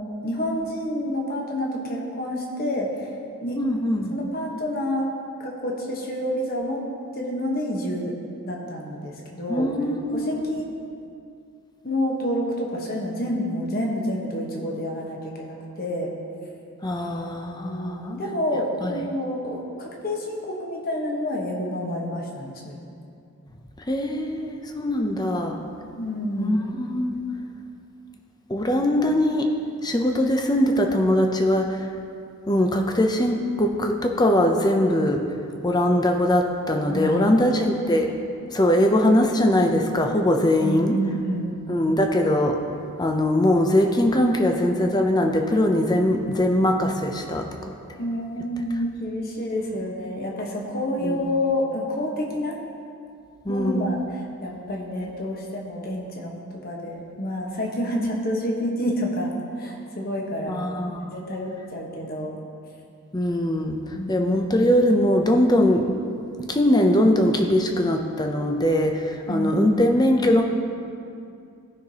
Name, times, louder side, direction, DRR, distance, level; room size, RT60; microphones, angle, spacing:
voice 1, 0.2-2.9 3.4-3.6 4.1-5.1 5.4-6.8 7.1-8.1 8.4-9.7 10.1-10.6 11.8-16.1 17.6-22.8 26.0-26.7 36.9-37.6 40.6-41.6 48.0-52.6 53.5-54.0 54.4-56.3 56.6-60.7 61.0-62.4 63.9-64.3 69.3-69.8, equal, 40° left, -1 dB, 1.2 m, -28 dB
voice 2, 3.6-4.2 9.5-10.5 16.8-18.1 18.8-19.0 23.9-25.6 26.4-27.2 28.5-29.5 29.8-31.9 32.5-35.2 35.6-38.1 38.5-41.0 41.7-42.6 43.0-47.7 51.0-51.3 53.4-54.0 60.5-61.1 63.1-65.9 66.5-70.4, left 1 dB, 20° left, 3 dB, 0.6 m, -21 dB
16.0 x 5.9 x 2.9 m, 2.5 s
head